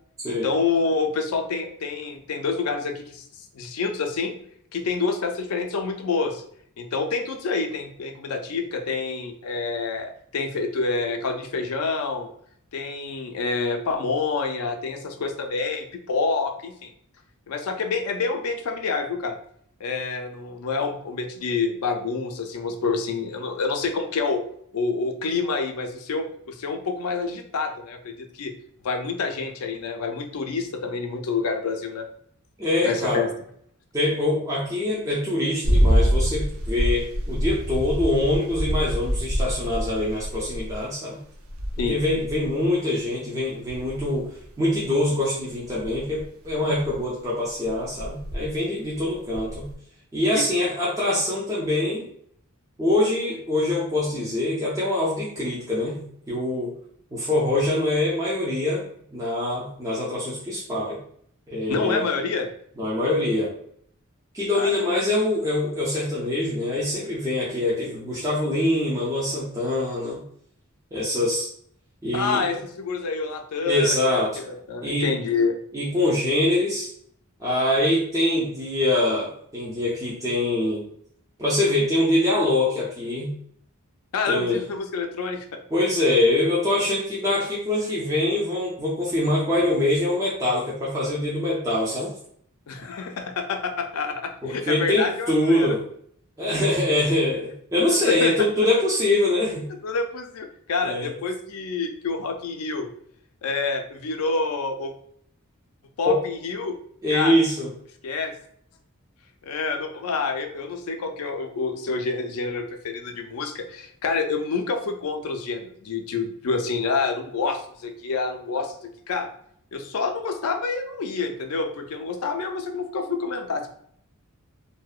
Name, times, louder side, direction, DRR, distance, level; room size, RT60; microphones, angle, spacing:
voice 1, 0.3-3.2 3.5-4.3 4.7-6.4 6.8-12.3 12.7-16.9 17.5-19.4 19.8-24.4 24.7-28.5 28.8-32.1 32.8-33.3 41.8-42.0 50.3-50.5 61.7-62.5 64.5-65.0 72.1-75.6 84.1-85.6 92.7-95.8 96.5-96.7 97.9-98.7 99.8-102.9 103.4-104.9 106.0-106.8 107.1-107.4 108.0-108.3 109.4-118.8 119.1-119.3 119.7-123.7, left 4 dB, 80° left, 5 dB, 0.4 m, -27 dB
voice 2, 32.6-33.3 33.9-41.2 41.9-49.7 50.1-52.0 52.8-56.7 57.1-58.8 59.1-61.0 61.5-62.0 62.8-63.5 64.3-70.2 70.9-71.5 72.0-72.5 73.7-74.4 74.8-75.1 75.7-76.9 77.4-80.9 81.4-83.4 84.3-84.6 85.7-92.1 94.4-95.8 96.4-99.7 100.8-101.1 106.1-106.2 107.0-107.7, left 1 dB, 15° right, -7 dB, 0.5 m, -24 dB
sound 1, 35.6-40.9 41.4-42.5 43.7-44.8 45.7-47.0 47.7-48.5 49.0-49.7, equal, 70° right, 0.4 m, -26 dB
2.7 x 2.1 x 2.3 m, 0.65 s
head